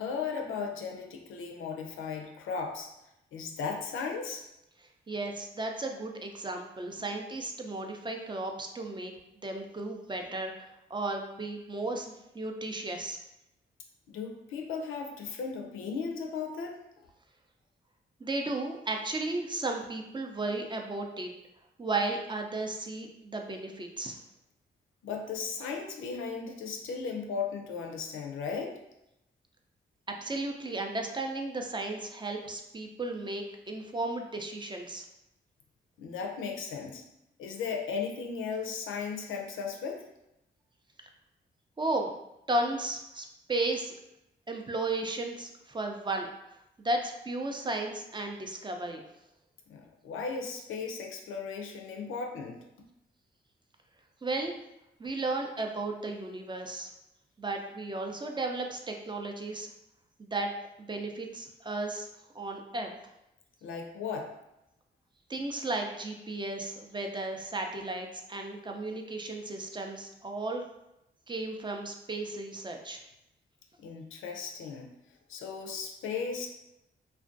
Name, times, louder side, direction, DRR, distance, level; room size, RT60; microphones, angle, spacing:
voice 1, 0.0-2.9 3.3-4.5 14.1-17.1 25.0-28.8 36.0-37.0 37.4-40.1 49.7-52.6 63.6-64.3 73.8-74.9 75.3-76.5, left 5 dB, 80° left, 2 dB, 0.4 m, -36 dB
voice 2, 5.1-9.1 9.4-13.2 18.2-21.3 21.8-24.2 30.2-35.0 41.8-42.1 42.5-43.9 44.5-46.3 46.8-49.0 54.2-54.6 55.0-56.9 57.4-59.7 60.2-60.5 60.8-62.1 62.3-62.9 65.3-70.6 71.3-73.0, right 2 dB, 25° right, 3 dB, 0.4 m, -34 dB
2.3 x 2.2 x 2.5 m, 0.86 s
supercardioid pair, 45°, 20 cm